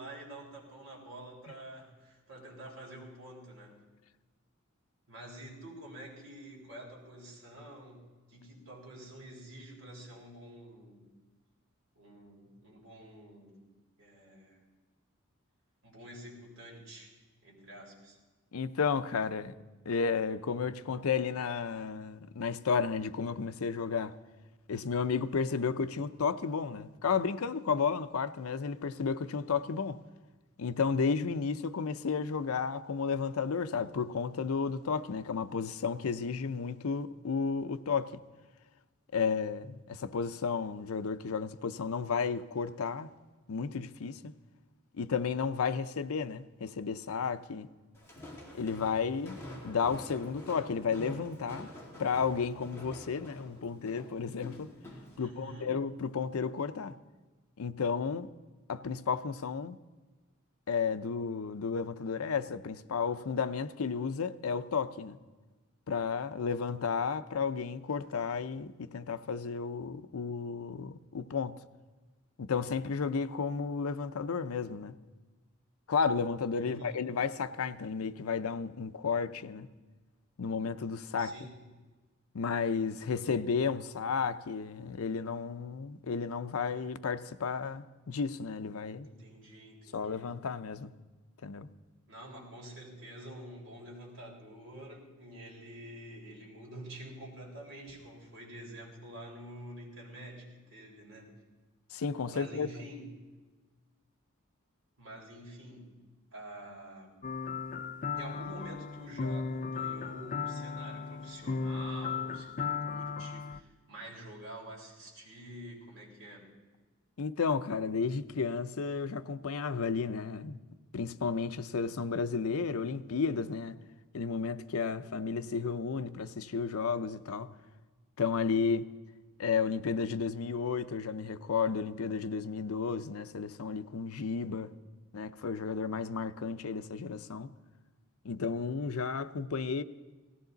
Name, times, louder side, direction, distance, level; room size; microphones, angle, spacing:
voice 1, 0.0-3.8 5.1-11.1 11.9-13.6 14.0-14.6 15.8-17.2 17.4-18.2 55.1-55.7 76.6-77.0 81.2-81.6 89.0-90.3 92.1-101.3 102.3-103.1 105.0-106.0 106.3-107.2 108.1-116.5, right 1 dB, 60° right, 3.7 m, -48 dB
voice 2, 18.5-19.5 19.9-24.1 24.7-30.0 30.6-38.2 39.1-43.1 43.5-44.3 44.9-47.7 48.5-49.4 49.6-51.7 52.0-54.7 55.2-57.0 57.6-58.3 58.7-59.8 60.7-65.2 65.9-71.6 72.4-74.9 75.9-79.7 80.4-81.3 82.3-89.1 89.9-90.9 91.4-91.7 101.9-102.7 117.2-120.6 120.9-123.8 124.1-127.5 128.2-128.9 129.4-134.7 135.1-137.5 138.2-139.8, left 5 dB, 85° left, 0.6 m, -32 dB
Walk footsteps, 47.9-55.2, left 1 dB, 15° left, 2.8 m, -47 dB
sound 1, 107.2-113.6, left 5 dB, 35° left, 0.4 m, -36 dB
18.0 x 15.5 x 4.0 m
head